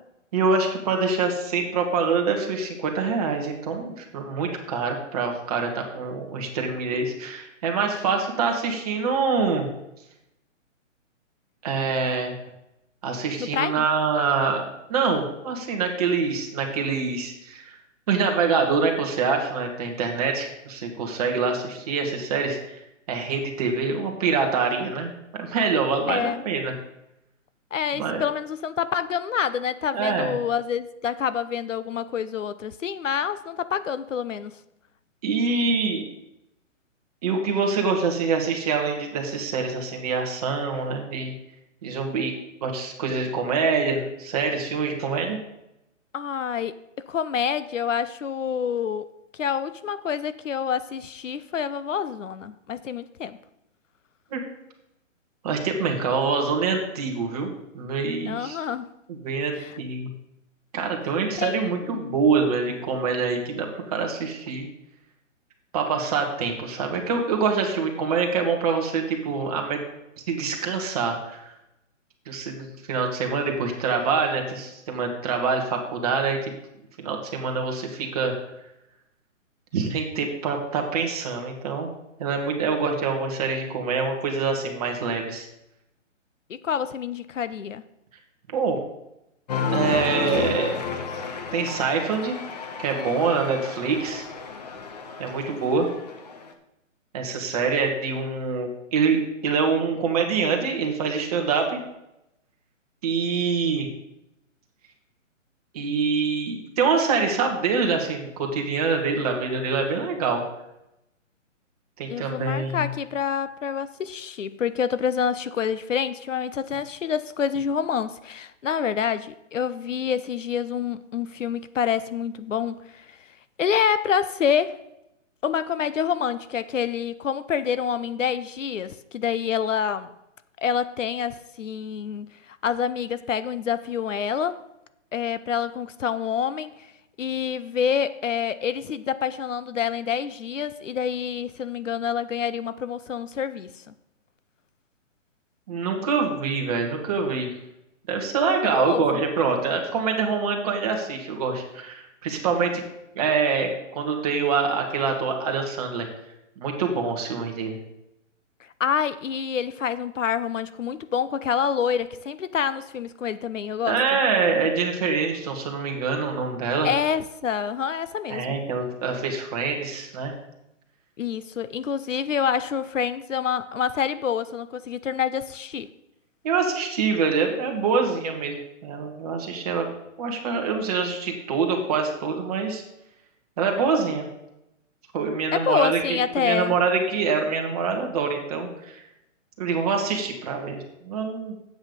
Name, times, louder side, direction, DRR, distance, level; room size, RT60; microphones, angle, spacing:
voice 1, 0.3-9.7 11.6-12.4 13.0-14.6 14.9-17.8 18.1-22.8 23.1-26.7 27.9-28.2 29.9-30.3 35.2-36.0 37.2-41.3 41.8-42.3 42.6-45.4 54.3-54.4 55.4-58.6 59.2-60.1 60.7-64.7 65.7-69.8 70.3-71.5 72.2-76.5 77.0-78.3 79.7-81.9 82.2-85.5 88.5-88.8 89.7-90.8 91.5-92.4 92.8-94.3 95.2-95.9 97.1-101.8 103.0-103.9 105.7-110.4 112.0-112.9 145.7-147.5 148.1-152.8 153.1-156.1 156.6-157.8 163.9-166.9 168.3-170.3 176.4-179.9 180.2-182.8 183.6-184.2 185.1-189.0 189.6-191.5, right 5 dB, 30° right, 2 dB, 1.6 m, -25 dB
voice 2, 13.4-13.9 26.1-26.4 27.7-34.6 46.1-46.7 47.1-49.1 49.3-53.4 58.2-58.9 59.5-59.8 61.4-61.6 61.9-62.2 86.5-87.8 112.1-123.2 123.6-124.8 125.4-130.1 130.6-134.6 135.1-136.9 137.2-143.9 148.7-149.2 158.8-164.2 166.8-168.6 171.2-175.9 185.5-186.8, left 8 dB, 75° left, 15 dB, 0.7 m, -27 dB
Cheering, 89.5-96.5, left 5 dB, 30° left, 1.0 m, -32 dB
9.0 x 8.0 x 5.2 m, 0.87 s
hypercardioid pair, 160°, 38 cm